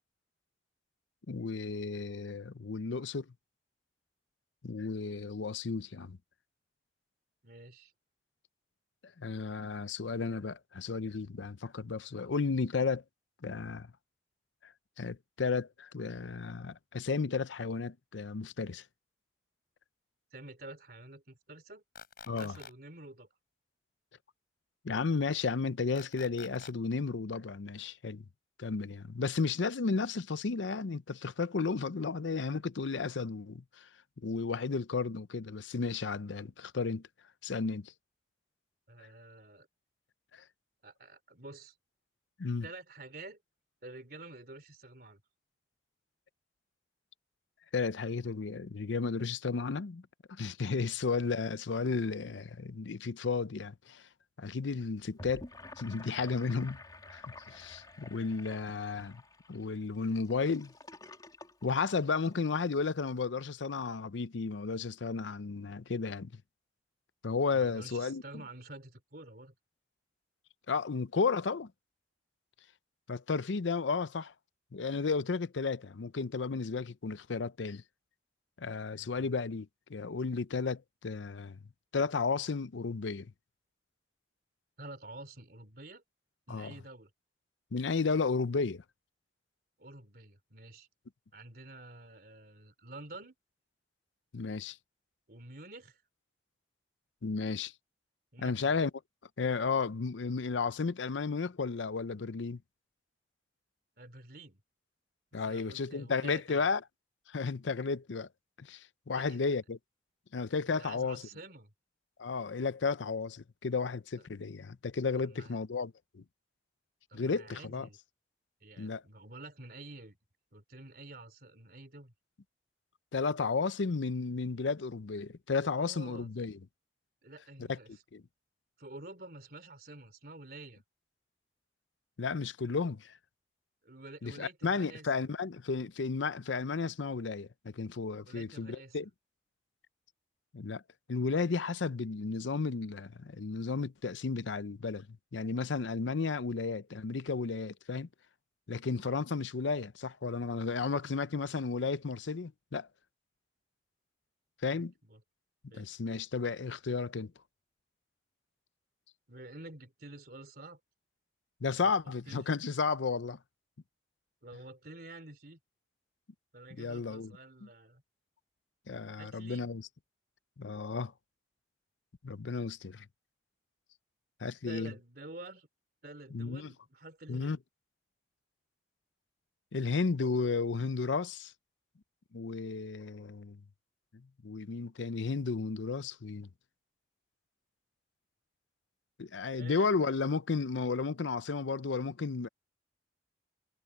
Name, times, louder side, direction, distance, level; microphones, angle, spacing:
voice 1, 1.3-3.3 4.6-6.2 9.2-13.0 13.4-13.9 14.6-14.7 15.0-18.8 22.3-22.5 24.8-28.3 28.6-33.9 34.2-37.0 37.4-37.9 40.3-40.4 42.4-42.7 47.7-50.0 50.3-54.0 54.4-55.5 55.8-56.8 57.1-59.2 59.5-60.7 61.6-66.3 67.2-68.2 70.7-71.7 73.1-74.3 74.7-77.8 78.6-81.6 81.9-83.3 86.5-86.7 87.7-88.8 94.3-94.8 97.2-97.7 98.4-98.9 99.4-102.6 105.3-106.8 107.3-108.3 108.6-109.8 110.3-111.2 112.2-116.2 117.1-117.9 118.8-119.0 123.1-126.6 127.6-127.8 128.1-128.2 132.2-133.1 134.2-139.1 140.5-140.8 141.1-145.1 145.3-148.1 148.7-152.9 154.6-154.9 155.6-157.3 161.6-163.4 166.8-167.3 168.9-169.9 170.6-171.1 172.2-173.1 174.4-174.9 176.3-176.7 177.3-177.6 179.7-181.5 182.3-183.6 184.1-186.5 189.2-192.5, left 4 dB, 90° left, 0.6 m, -33 dB
voice 2, 7.4-7.9 20.3-21.8 22.4-23.3 38.9-39.7 40.8-41.7 42.6-43.4 43.8-45.2 50.8-51.0 67.5-69.6 79.0-79.3 84.8-86.0 86.5-87.1 89.8-90.9 91.3-93.4 95.3-96.0 98.3-98.8 104.0-104.6 105.3-106.7 109.1-109.4 110.8-111.7 114.2-114.3 115.2-115.6 117.1-118.0 118.6-120.2 120.5-122.1 125.8-126.3 127.2-128.0 128.8-130.8 133.8-135.3 138.2-139.0 149.0-149.2 154.7-155.2 155.7-155.9 159.3-160.8 161.7-161.9 162.3-162.5 164.4-165.6 166.5-168.0 169.2-169.7 174.7-175.7 176.0-177.5 189.5-189.9, right 2 dB, 55° right, 3.6 m, -49 dB
sound 1, 22.0-22.7 26.0-26.7, left 5 dB, 55° left, 7.6 m, -48 dB
Gurgling / Sink (filling or washing), 55.0-62.5, left 2 dB, 20° left, 2.7 m, -51 dB
head